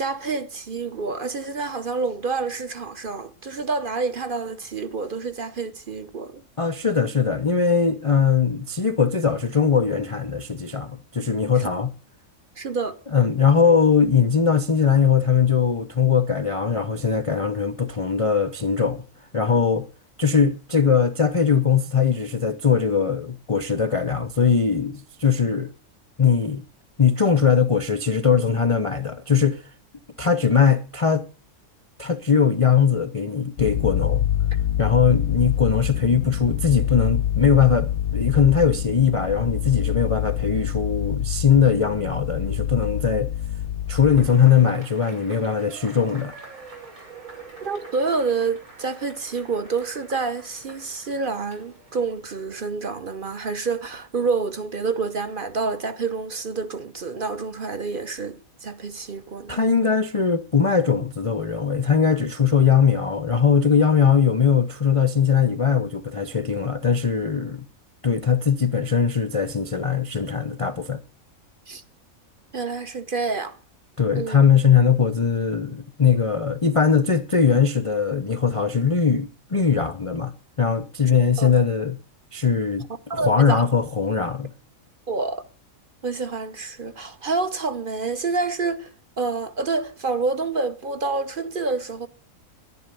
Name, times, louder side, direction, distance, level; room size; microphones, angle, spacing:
voice 1, 0.0-6.4 11.6-11.7 12.6-12.9 47.6-59.6 71.7-71.8 72.5-73.6 74.1-74.5 81.4-81.5 83.1-83.6 85.1-85.4 86.0-88.9 89.2-92.1, right 4 dB, 40° right, 1.0 m, -28 dB
voice 2, 6.6-11.9 13.1-19.0 19.3-19.8 20.2-25.7 26.2-26.6 27.0-29.6 30.2-31.2 32.0-34.2 34.8-43.3 43.9-46.3 59.5-67.6 68.0-71.0 74.0-80.3 80.6-82.0 82.3-82.8 83.1-84.5, left 6 dB, 35° left, 0.5 m, -20 dB
sound 1, 33.6-44.4, left 11 dB, 90° left, 1.3 m, -26 dB
Cheering / Applause / Crowd, 43.9-52.5, right 3 dB, 60° right, 6.8 m, -45 dB
11.0 x 11.0 x 6.7 m
omnidirectional pair, 1.5 m